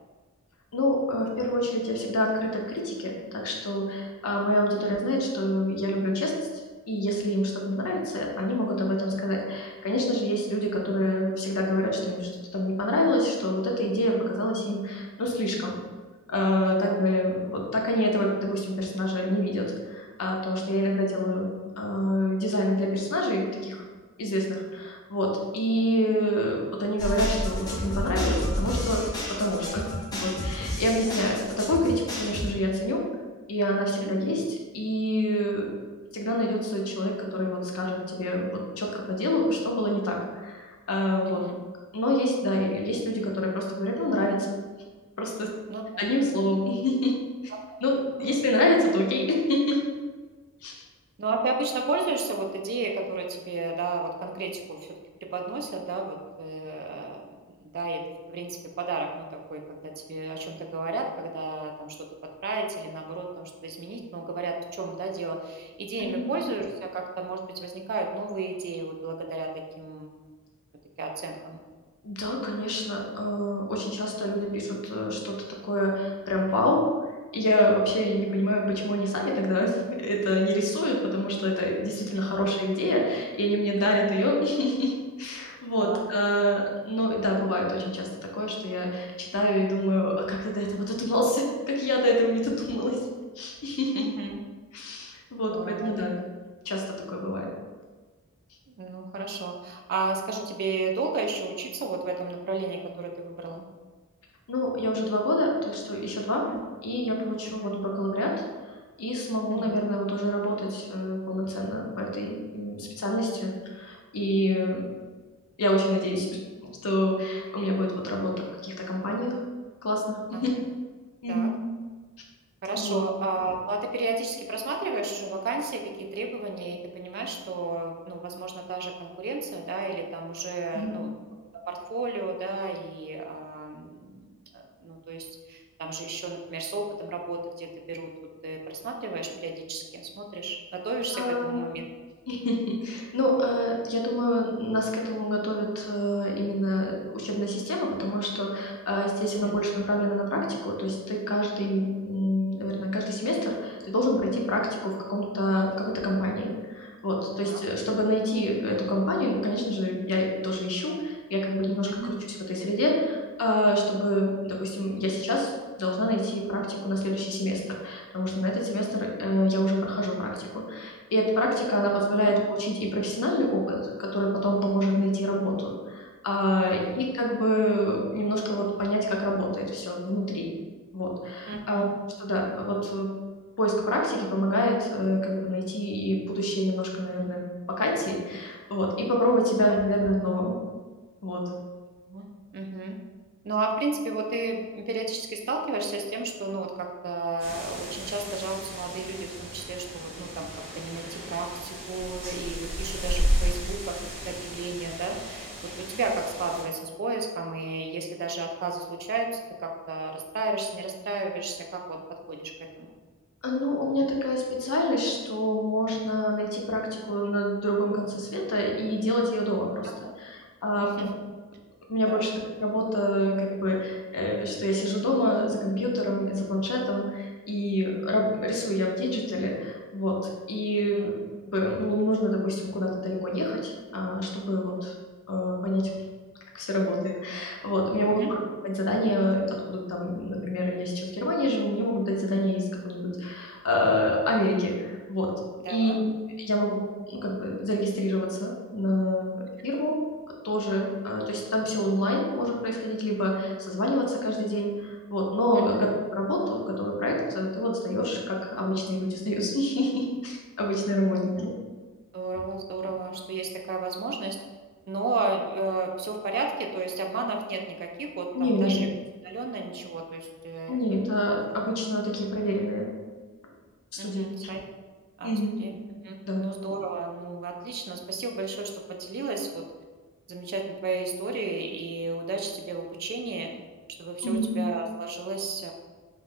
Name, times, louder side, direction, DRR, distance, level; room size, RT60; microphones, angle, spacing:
voice 1, 0.7-6.5 6.9-15.8 16.3-23.8 24.2-29.0 29.4-33.0 33.5-35.7 36.1-41.4 41.9-44.6 45.2-45.5 46.0-47.1 47.8-47.9 48.2-49.8 50.6-50.7 66.0-66.2 72.0-75.4 75.6-76.8 77.3-84.9 85.2-88.1 88.3-93.0 93.4-94.0 94.7-96.2 96.7-97.5 104.5-106.4 106.8-108.3 109.0-114.9 115.6-116.3 116.8-119.4 119.8-120.5 121.2-121.5 122.7-123.0 130.7-131.0 141.1-141.6 142.3-165.5 165.8-180.5 180.9-181.8 182.2-183.1 183.6-187.4 187.8-190.6 191.2-191.4 213.4-219.9 220.2-220.9 221.9-222.3 222.6-230.1 230.5-231.1 231.5-235.0 235.3-235.9 236.5-238.4 238.6-245.3 245.7-246.1 246.4-250.0 250.4-261.5 268.3-268.8 270.7-272.9 274.0-274.5 275.2-275.6 276.3-276.4 284.2-284.5, equal, 80° left, 1 dB, 0.6 m, -27 dB
voice 2, 16.6-17.0 20.5-20.9 31.0-31.2 34.0-34.1 41.2-41.5 45.7-46.0 48.2-48.3 51.2-54.9 55.3-57.4 57.7-58.0 58.3-61.9 62.4-69.5 69.8-70.1 71.0-71.6 82.1-82.5 85.8-86.0 93.9-94.4 95.5-95.9 98.7-103.7 106.5-106.6 107.4-107.5 109.5-109.9 120.3-120.7 121.3-121.5 122.6-131.1 131.7-134.3 134.5-138.1 138.4-141.9 149.4-149.6 157.4-157.6 161.9-162.1 172.1-172.3 176.7-176.9 181.5-181.9 192.1-192.3 192.5-193.0 193.4-212.0 212.3-212.5 212.8-212.9 220.8-221.1 222.1-222.3 230.8-231.1 238.1-238.3 245.6-246.0 255.5-255.7 262.1-264.4 264.9-268.9 269.2-270.8 274.0-274.6 275.2-275.8 276.0-279.6 280.3-283.5 284.0-285.7, right 3 dB, 45° right, 3 dB, 0.3 m, -32 dB
sound 1, 27.0-32.5, left 1 dB, 20° left, 0.4 m, -31 dB
sound 2, 197.4-206.6, equal, 25° right, 0.7 m, -33 dB
2.5 x 2.2 x 3.4 m, 1.3 s
head